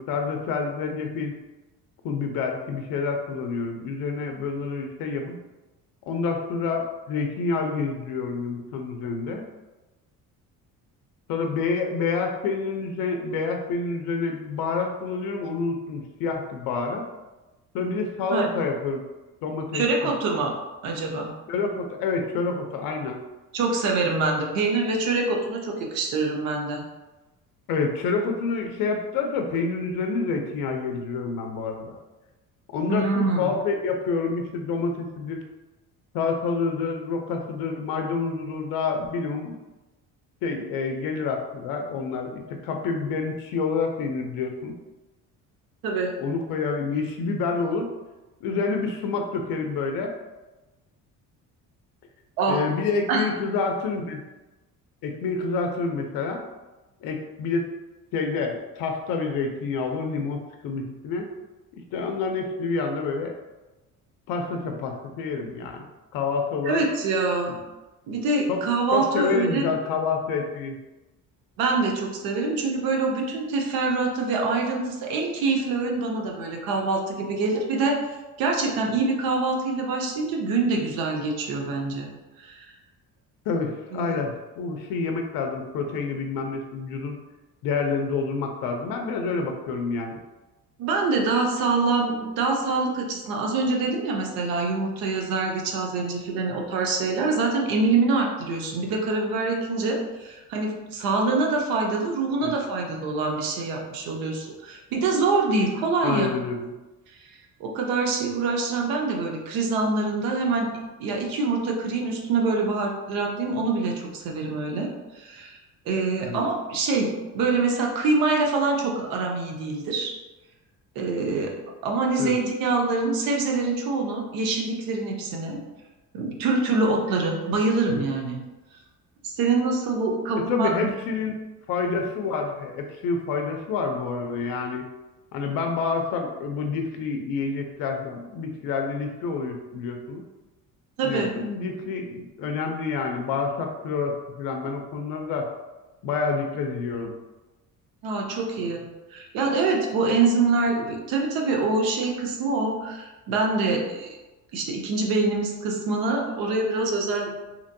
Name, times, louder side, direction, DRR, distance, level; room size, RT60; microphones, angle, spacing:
voice 1, 0.0-1.4 2.0-5.4 6.1-9.5 11.3-17.1 17.7-19.0 19.4-20.1 21.5-23.2 24.2-24.3 27.7-31.9 32.7-35.4 36.1-39.6 40.4-44.8 46.2-47.9 48.4-50.1 52.5-54.2 55.0-56.4 57.0-57.7 58.1-61.3 61.9-63.3 64.3-65.8 66.1-66.8 68.5-68.6 68.9-70.8 83.5-87.2 87.6-90.2 102.4-102.6 106.0-106.7 116.2-116.4 122.2-122.5 127.9-128.0 130.5-131.3 131.7-134.9 135.3-140.2 141.0-145.5 146.0-147.1, left 4 dB, 75° left, 4 dB, 0.5 m, -28 dB
voice 2, 19.7-20.5 20.8-21.3 23.5-26.8 32.9-33.4 45.8-46.1 52.4-52.6 53.1-53.3 66.7-67.6 68.1-69.7 71.6-78.0 78.4-82.1 82.4-82.7 83.9-84.2 90.8-106.3 107.6-110.7 111.0-114.9 115.1-115.6 115.9-117.1 117.3-120.1 121.0-121.5 121.8-125.6 126.1-128.4 129.2-130.9 141.0-141.3 148.0-148.8 149.1-154.2 154.5-157.3, right 3 dB, 90° right, 1 dB, 0.7 m, -25 dB
2.9 x 2.5 x 2.6 m, 1.1 s
cardioid pair, 150°, 34 cm